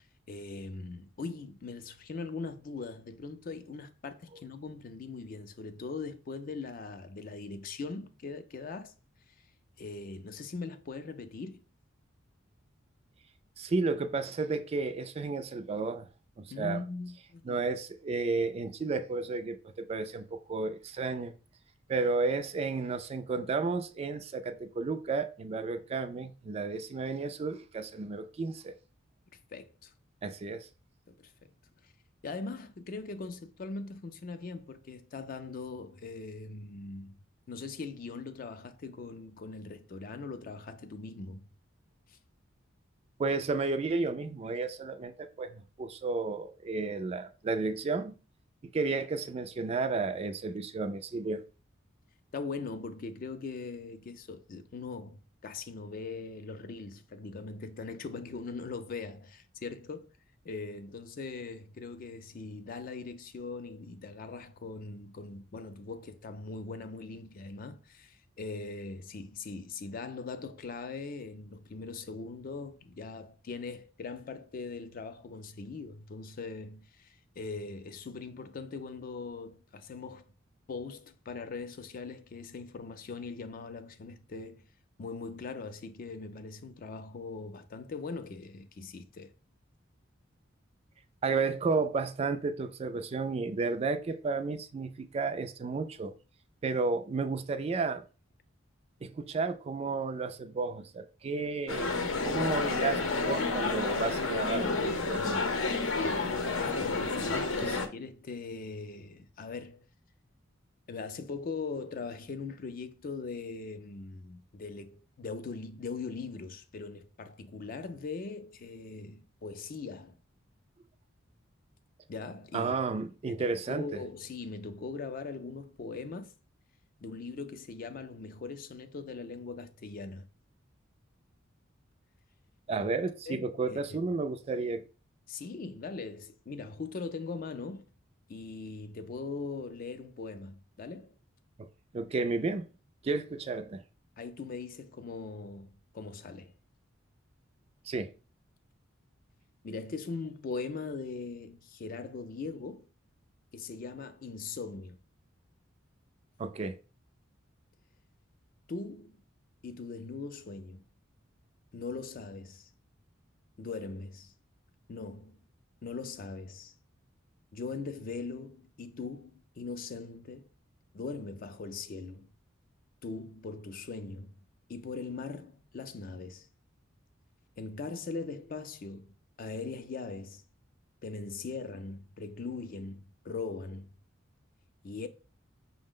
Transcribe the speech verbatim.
Eh, hoy me surgieron algunas dudas, de pronto hay unas partes que no comprendí muy bien, sobre todo después de la, de la dirección que, que das. Eh, no sé si me las puedes repetir. Sí, lo que pasa es de que eso es en El Salvador, o sea, no Mm, es eh, en Chile, es por eso de que pues, te parece un poco extraño, pero es en, nos encontramos en Zacatecoluca, en Barrio Carmen, en la décima avenida sur, casa número quince. perfecto, Así es. está perfecto. Y además creo que conceptualmente funciona bien porque estás dando, eh, no sé si el guión lo trabajaste con, con el restaurante o lo trabajaste tú mismo. Pues la mayoría yo mismo, ella solamente pues nos puso eh, la, la dirección y quería que se mencionara el servicio a domicilio. Está bueno porque creo que, que eso, uno casi no ve los reels, prácticamente están hechos para que uno no los vea, ¿cierto? Eh, entonces creo que si das la dirección y, y te agarras con, con, bueno, tu voz que está muy buena, muy limpia además, eh, si, si, si das los datos clave en los primeros segundos, ya tienes gran parte del trabajo conseguido. Entonces eh, es súper importante cuando hacemos post para redes sociales que esa información y el llamado a la acción esté muy, muy claro. Así que me parece un trabajo bastante bueno que, que hiciste. Agradezco bastante tu observación y de verdad que para mí significa este mucho, pero me gustaría escuchar cómo lo haces vos, o sea, qué, cómo hablas vos cuando vas a grabar una dirección. Si quieres, te... A ver, hace poco trabajé en un proyecto de, mm, de, lec- de, autoli- de audiolibros, pero en particular de eh, poesía. ¿Ya? Y Ah, tocó- interesante. sí, me tocó grabar algunos poemas de un libro que se llama Los mejores sonetos de la lengua castellana. A ver, si recuerdas Eh, uno, me gustaría. sí, dale, sí, mira, justo lo tengo a mano y te puedo leer un poema, ¿dale? Ok, muy bien. Quiero escucharte. Ahí tú me dices cómo, cómo sale. Sí. Mira, este es un poema de Gerardo Diego que se llama Insomnio. Ok. Tú y tu desnudo sueño, no lo sabes. Duermes. No, no lo sabes. Yo en desvelo y tú, inocente, duermes bajo el cielo. Tú por tu sueño y por el mar las naves. En cárceles de espacio, aéreas llaves, te me encierran, recluyen, roban. Y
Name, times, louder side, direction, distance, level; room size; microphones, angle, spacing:
voice 1, 0.3-8.9 9.8-11.6 16.5-17.7 29.5-29.9 31.1-31.5 32.2-37.2 37.5-41.5 42.1-42.2 52.3-60.2 60.4-80.2 80.7-84.7 85.0-89.4 106.6-109.8 110.9-120.2 122.1-122.7 123.3-126.3 127.0-130.3 132.7-132.9 133.3-133.8 135.3-137.9 138.3-141.2 144.2-146.5 149.6-152.9 153.5-155.0 158.7-159.2 159.6-160.8 161.7-162.7 163.6-164.3 164.9-165.4 165.8-166.7 167.5-170.5 170.9-172.3 173.0-174.3 174.7-176.5 177.6-180.4 181.0-183.9 184.8-185.1, left 4 dB, 45° left, 0.4 m, -41 dB
voice 2, 13.6-16.1 16.4-16.8 17.4-21.3 21.9-28.8 30.2-30.7 43.2-48.2 48.7-51.4 91.2-96.1 96.6-98.0 99.0-101.9 102.2-105.6 107.6-107.7 122.5-124.0 132.7-134.8 141.6-141.7 141.9-142.7 143.0-143.8 147.9-148.1 156.4-156.8, right 4 dB, 30° right, 0.3 m, -32 dB
sound 1, 101.7-107.9, left 3 dB, 80° left, 0.7 m, -30 dB
5.6 x 2.1 x 3.6 m
head